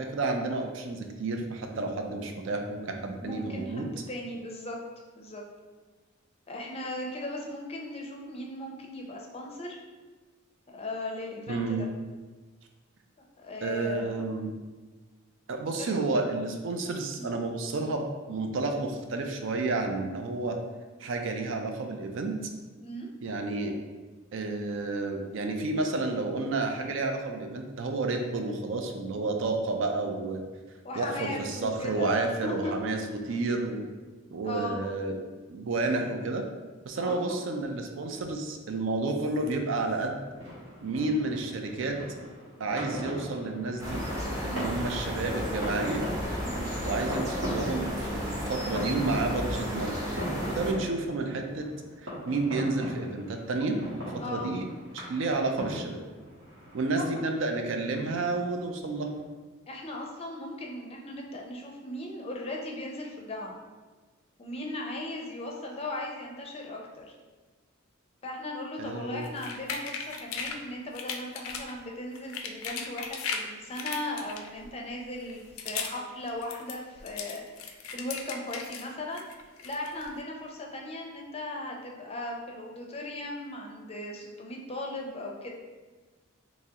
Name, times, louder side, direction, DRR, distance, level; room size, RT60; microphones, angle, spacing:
voice 1, 0.0-3.9 11.5-11.9 13.6-14.5 15.5-20.6 21.0-22.4 23.2-23.7 24.3-30.4 31.0-33.9 34.3-35.2 35.5-36.4 36.8-40.2 40.8-42.0 42.6-44.0 44.4-46.0 46.8-51.7 52.0-54.7 54.9-56.0 56.7-59.1 68.8-69.3, right 3 dB, 65° right, 4 dB, 0.4 m, -31 dB
voice 2, 3.2-4.8 5.2-5.4 6.5-9.8 10.7-11.9 13.4-14.2 15.8-16.0 17.2-17.4 22.8-23.1 30.8-32.7 33.3-33.4 34.4-34.8 37.0-37.2 44.4-44.7 46.4-46.7 54.2-54.5 57.0-57.2 59.7-63.6 64.4-67.1 68.2-79.2 79.6-85.5, left 1 dB, 30° left, -1 dB, 0.5 m, -37 dB
sound 1, 40.0-59.2, equal, 80° right, 1.2 m, -40 dB
sound 2, 43.8-50.7, equal, 15° right, 0.7 m, -33 dB
sound 3, 69.2-70.6 70.9-71.7 72.1-73.5 73.7-74.7 75.2-76.0 76.3-78.9 79.2-80.1, left 5 dB, 90° left, 0.4 m, -37 dB
3.6 x 3.0 x 2.8 m, 1.3 s
head